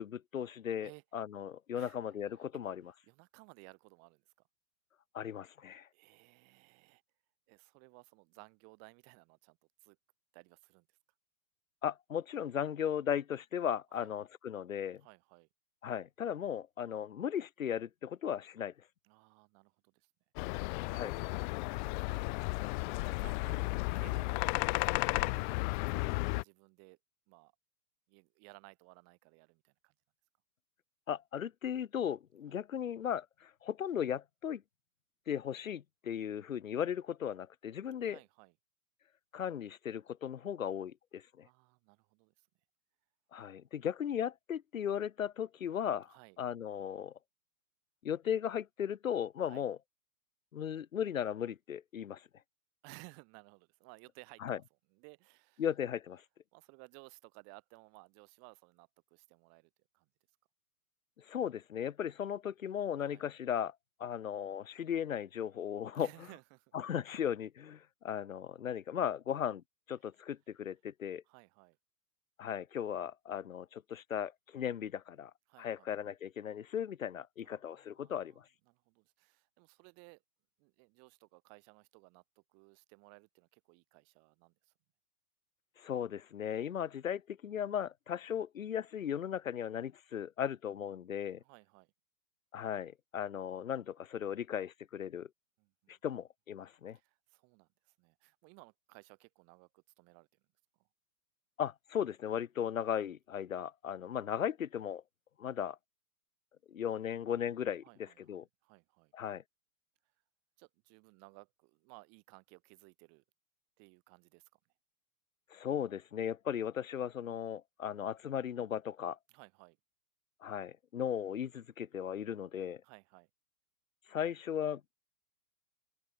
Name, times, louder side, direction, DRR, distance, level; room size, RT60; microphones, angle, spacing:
voice 1, 0.0-2.9 5.1-5.9 11.8-15.0 15.8-18.7 20.9-21.1 31.1-34.6 35.3-38.2 39.3-41.5 43.3-47.1 48.0-49.8 50.5-52.3 54.4-54.6 55.6-56.2 61.2-63.7 64.0-66.1 66.7-71.2 72.4-75.3 75.6-78.4 85.8-91.4 92.5-95.3 95.9-97.0 101.6-105.0 105.4-105.8 106.7-108.5 109.1-109.4 115.5-119.2 120.4-122.8 124.1-124.8, left 9 dB, 60° left, 2.0 m, -37 dB
voice 2, 3.1-4.3 5.9-7.0 7.5-10.0 10.3-10.9 13.9-14.1 15.0-15.5 19.0-20.1 20.5-20.7 21.7-22.5 23.0-27.0 27.3-27.5 28.1-29.9 32.5-32.6 38.0-38.5 41.4-42.5 46.1-46.4 49.4-49.6 52.8-54.6 54.9-55.6 56.5-60.1 63.1-63.3 65.9-66.7 71.2-71.8 75.5-75.9 77.4-80.2 80.6-84.7 91.4-91.9 95.6-96.0 96.9-100.3 107.8-109.1 110.6-113.2 113.8-114.5 119.3-119.8 122.8-123.3, right 32 dB, 35° right, 6.8 m, -59 dB
sound 1, 20.4-26.4, left 26 dB, 30° left, 1.2 m, -34 dB
open air
figure-of-eight pair, 110°, 45 cm